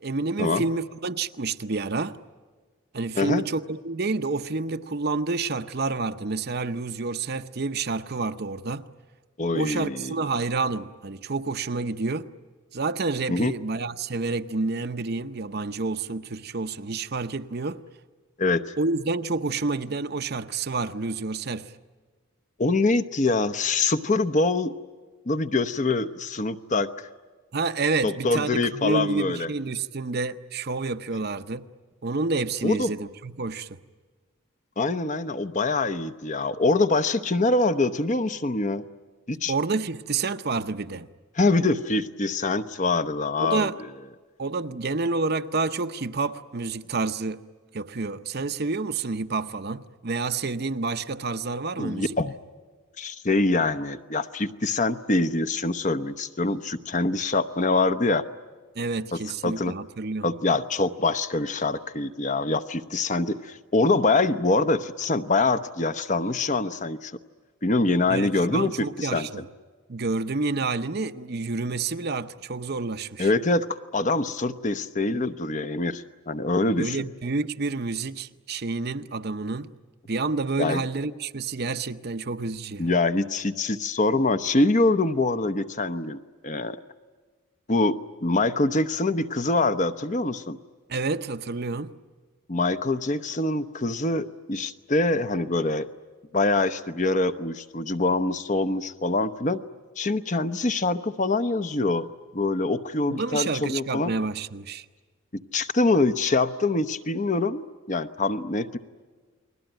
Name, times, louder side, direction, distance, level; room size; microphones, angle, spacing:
voice 1, 0.0-2.2 2.9-8.9 9.5-12.3 12.7-17.8 18.8-21.7 27.5-31.6 32.0-33.8 39.4-41.1 43.4-43.8 44.4-47.4 47.7-52.1 58.8-60.3 68.1-69.4 69.9-73.3 76.6-79.7 80.1-82.9 90.9-91.9 103.1-104.9, right 3 dB, 50° right, 0.8 m, -29 dB
voice 2, 9.4-10.2 13.3-13.5 18.4-18.6 22.6-24.7 25.3-27.1 28.0-29.5 32.6-32.9 34.8-38.8 39.3-39.5 41.3-43.7 51.8-52.3 53.0-58.2 59.1-59.7 60.2-67.1 67.6-69.3 73.2-77.0 80.6-80.8 82.8-86.2 86.4-86.8 87.7-90.6 92.5-95.9 96.3-99.6 100.0-102.1 102.3-104.1 105.3-108.8, left 2 dB, 35° left, 0.8 m, -24 dB
30.0 x 21.5 x 9.1 m
head